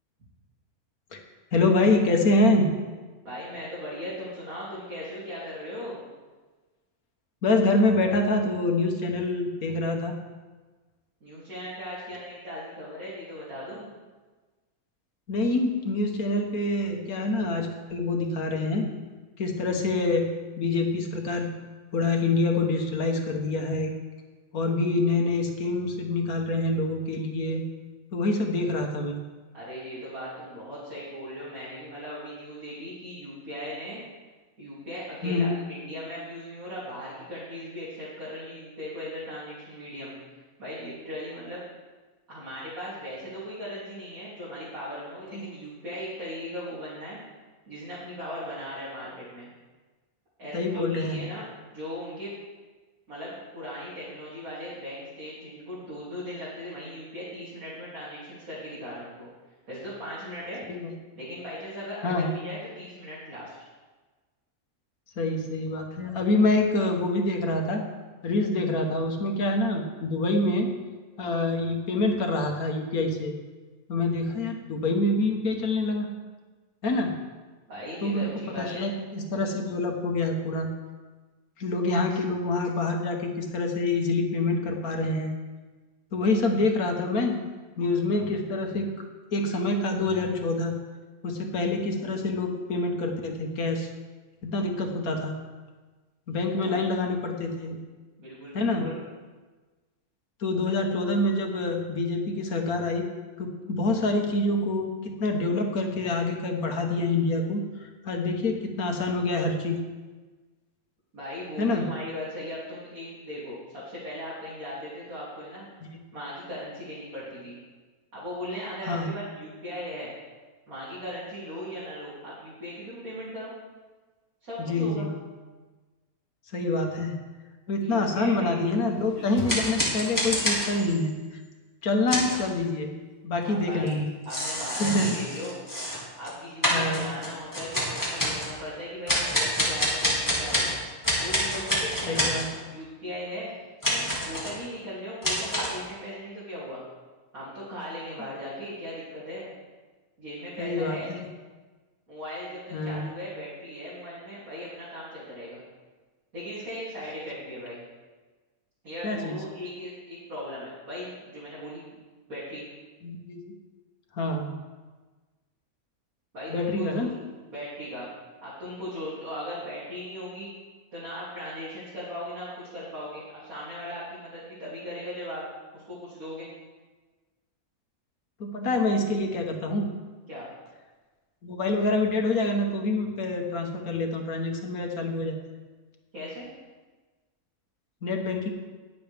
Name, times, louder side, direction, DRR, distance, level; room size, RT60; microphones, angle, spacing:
voice 1, 1.5-2.7 7.4-10.1 15.3-18.9 19.4-20.3 20.6-21.5 21.9-23.9 24.5-27.6 28.1-29.2 35.2-35.6 45.3-45.5 50.5-51.2 60.7-60.9 62.0-62.3 65.2-67.8 68.2-70.7 71.2-73.3 73.9-76.1 76.8-77.2 78.0-78.3 78.6-80.7 81.6-85.4 86.1-87.4 87.8-88.9 89.3-90.8 91.2-93.9 94.4-95.3 96.3-97.8 98.5-98.9 100.4-103.1 103.4-109.8 111.6-111.9 115.8-115.9 118.8-119.2 124.7-125.1 126.5-127.2 127.7-131.4 131.8-132.9 133.2-134.1 134.8-135.2 136.7-137.1 142.1-142.4 150.6-151.3 152.7-153.1 159.0-159.4 163.0-163.5 164.1-164.5 166.5-167.1 178.4-179.9 181.4-185.4 188.0-188.5, left 2 dB, 80° left, 3 dB, 1.7 m, -26 dB
voice 2, 3.2-6.0 11.2-13.9 29.5-34.0 34.6-41.6 42.3-47.2 47.7-49.5 50.4-52.3 53.1-59.3 59.7-60.6 61.2-63.6 77.7-78.9 96.5-96.7 98.2-99.0 111.1-115.7 116.1-117.6 118.1-120.1 120.7-123.5 124.4-125.1 127.8-128.6 129.1-129.6 133.4-134.0 134.3-135.6 136.2-140.7 141.2-142.3 142.7-143.5 143.8-146.8 147.3-149.5 150.2-151.1 152.1-155.6 156.3-157.8 158.8-162.0 162.3-162.6 166.3-167.1 167.5-168.1 168.4-170.5 170.9-175.4 175.7-176.5 180.3-180.5 186.1-186.5, equal, 75° right, -10 dB, 3.6 m, -38 dB
sound 1, 128.5-130.8, left 5 dB, 60° left, 1.6 m, -42 dB
sound 2, 129.5-131.1 132.1-132.4 133.9-134.0 134.3-136.3 136.6-138.5 139.1-140.8 141.0-142.5 143.8-144.6 145.2-145.8, equal, 15° left, 2.2 m, -27 dB
19.5 x 6.9 x 3.5 m, 1.3 s
omnidirectional pair, 1.5 m